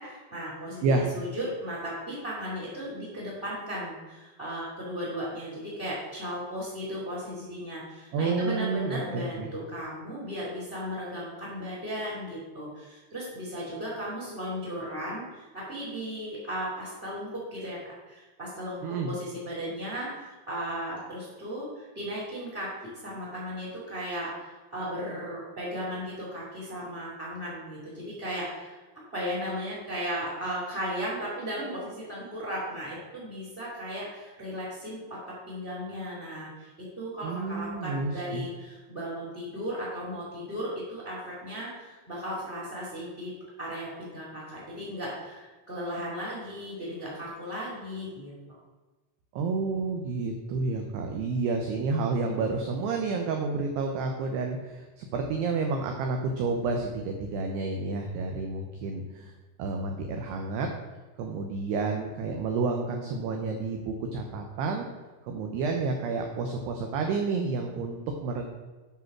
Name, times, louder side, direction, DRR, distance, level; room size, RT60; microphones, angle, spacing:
voice 1, 0.0-28.8 29.1-35.0 35.4-43.3 43.6-48.3, equal, 20° right, -7 dB, 1.7 m, -36 dB
voice 2, 8.1-9.5 18.8-19.1 37.2-38.4 49.3-59.3 59.6-60.7 61.2-64.9 65.2-68.5, right 4 dB, 85° right, 3 dB, 2.3 m, -30 dB
10.5 x 5.5 x 6.0 m, 1.2 s
omnidirectional pair, 5.8 m